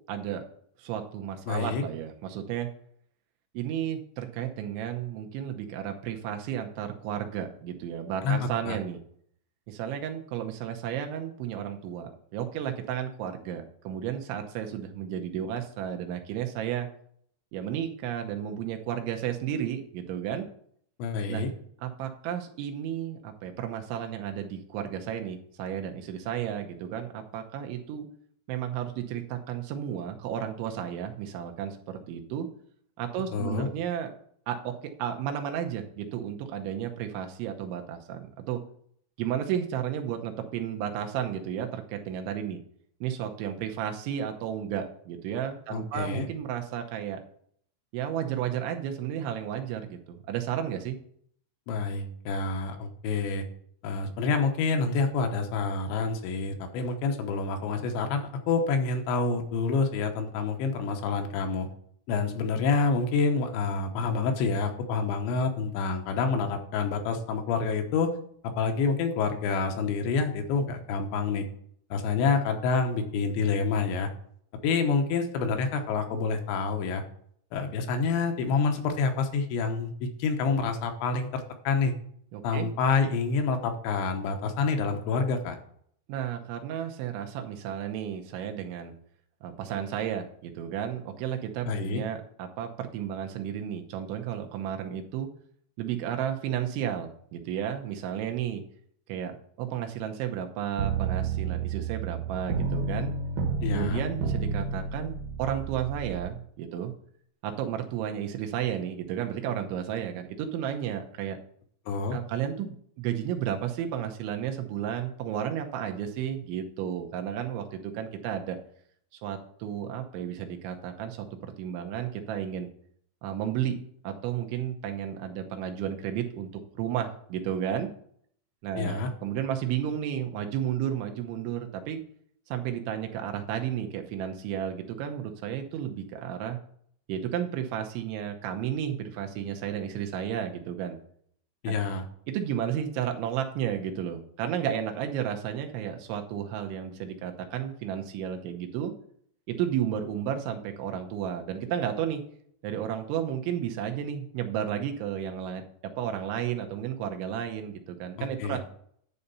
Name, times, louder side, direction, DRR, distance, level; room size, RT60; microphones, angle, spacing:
voice 1, 0.1-0.4 0.8-2.7 3.5-9.0 9.7-16.9 17.5-20.5 21.3-21.4 21.8-28.1 28.5-32.5 33.0-34.1 34.5-38.6 39.2-42.6 43.0-47.2 47.9-51.0 82.3-82.7 86.1-88.9 89.4-95.3 95.8-98.6 99.1-103.1 103.7-106.9 107.4-111.4 112.1-118.6 119.2-122.7 123.2-123.8 124.0-127.9 128.6-132.0 132.5-136.6 137.1-141.0 141.7-141.8 142.3-148.9 149.5-152.2 152.6-155.6 156.0-158.6, right 9 dB, 80° right, 4 dB, 3.3 m, -33 dB
voice 2, 1.5-1.8 8.2-8.8 21.0-21.5 33.3-33.7 45.7-46.3 51.7-53.4 53.8-61.7 62.1-68.1 68.6-71.5 71.9-74.1 74.6-77.0 77.5-81.9 82.4-85.6 91.7-92.0 103.6-104.0 111.9-112.2 128.8-129.1 141.6-142.0 158.4-158.6, left 4 dB, 75° left, 5 dB, 3.1 m, -27 dB
sound 1, 100.8-106.3, right 5 dB, 65° right, 3.0 m, -31 dB
11.0 x 4.2 x 6.7 m, 0.64 s
omnidirectional pair, 5.4 m